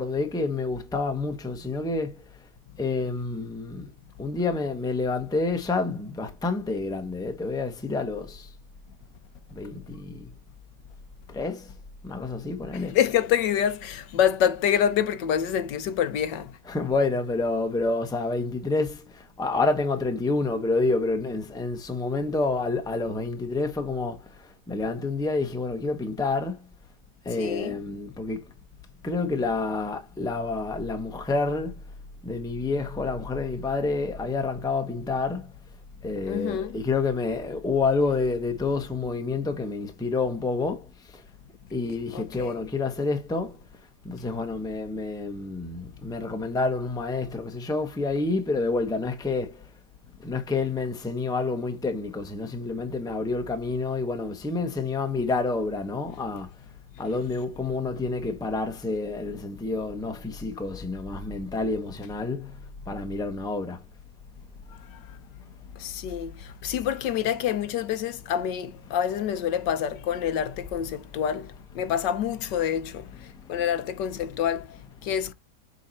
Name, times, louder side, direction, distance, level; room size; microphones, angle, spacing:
voice 1, 0.0-2.2 2.8-3.9 4.2-8.5 9.5-10.3 11.3-11.7 12.0-13.0 16.6-24.2 24.7-26.6 27.2-28.4 29.0-31.7 32.2-35.5 36.0-40.9 41.1-41.2 41.7-43.6 44.0-49.6 50.2-56.5 57.0-62.5 62.9-63.8, left 3 dB, 5° left, 0.8 m, -28 dB
voice 2, 12.7-16.5 27.4-27.7 36.3-36.8 42.1-42.5 65.8-75.3, left 9 dB, 80° left, 1.4 m, -27 dB
7.5 x 4.0 x 4.2 m
omnidirectional pair, 1.9 m